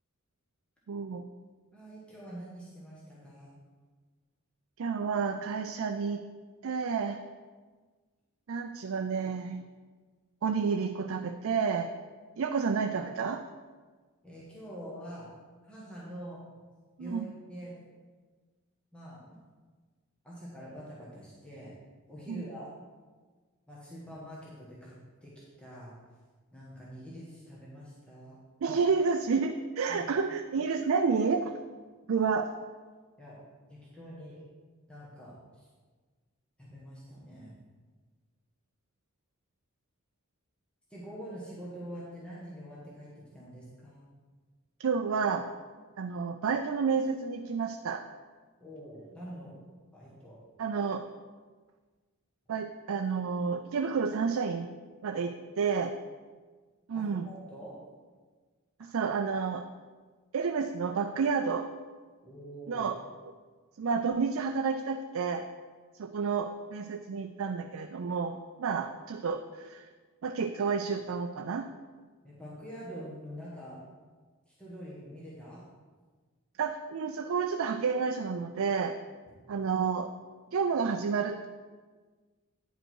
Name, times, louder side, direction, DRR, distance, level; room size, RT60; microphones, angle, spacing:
voice 1, 0.9-1.3 4.8-6.2 6.6-7.2 8.5-9.6 10.4-11.9 12.4-13.4 17.0-17.3 22.3-22.4 28.6-31.6 32.1-32.5 44.8-45.5 46.0-48.0 50.6-51.1 52.5-54.7 55.0-56.0 56.9-57.3 58.8-59.7 60.3-61.7 62.7-63.0 63.8-65.4 66.0-69.9 70.2-71.7 76.6-79.0 79.5-80.1 80.5-81.5, right 5 dB, 65° right, 6 dB, 0.4 m, -30 dB
voice 2, 1.7-3.5 14.2-15.3 15.6-16.4 17.0-17.8 18.9-19.2 20.2-21.7 22.1-22.7 23.7-24.9 25.2-25.3 25.6-25.9 26.5-28.4 29.9-30.0 33.2-33.4 33.7-34.4 34.9-35.7 36.6-37.5 40.9-44.1 48.6-49.6 49.9-50.4 56.9-57.8 62.2-62.9 72.2-73.8 74.5-75.6 79.4-79.5, equal, 5° left, -8 dB, 1.7 m, -45 dB
9.8 x 5.2 x 4.6 m, 1.4 s
head